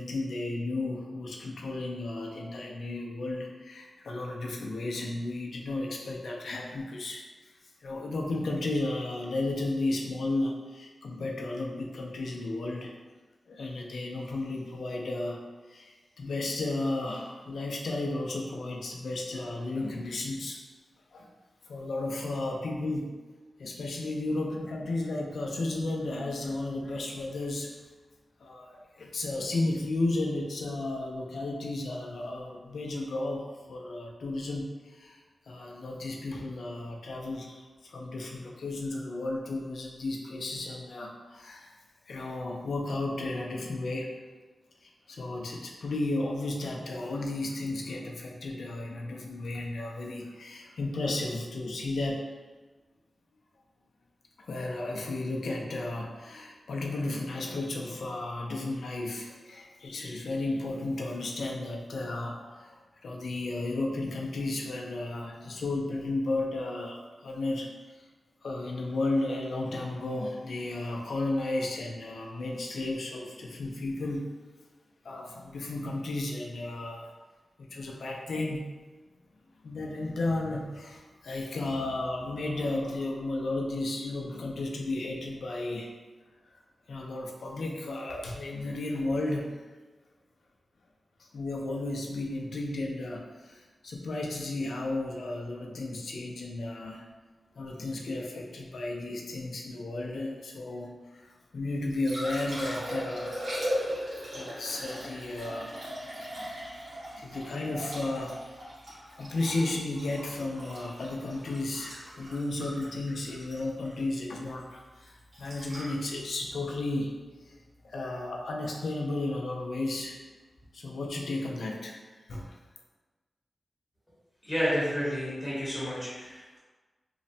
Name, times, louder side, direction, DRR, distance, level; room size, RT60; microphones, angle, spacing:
voice 1, 0.0-7.2 7.8-12.9 13.5-15.4 15.7-20.6 21.1-21.3 21.7-23.1 23.6-27.7 28.4-35.2 35.5-41.7 42.1-44.1 44.8-52.3 54.4-62.8 63.0-67.8 68.4-74.3 75.0-77.1 77.6-78.7 79.6-85.9 86.9-89.5 91.2-97.1 97.5-103.4 104.3-105.9 106.2-106.6 107.1-108.4 109.1-117.5 117.8-120.2 120.7-122.0 122.3-122.6, left 2 dB, 75° left, 0 dB, 0.4 m, -33 dB
Liquid, 101.6-117.7 120.5-120.7, equal, 75° right, 1.1 m, -39 dB
voice 2, 124.5-126.6, equal, 15° left, -9 dB, 1.0 m, -30 dB
3.1 x 2.1 x 2.6 m, 1.3 s
wide cardioid pair, 150°, 0 cm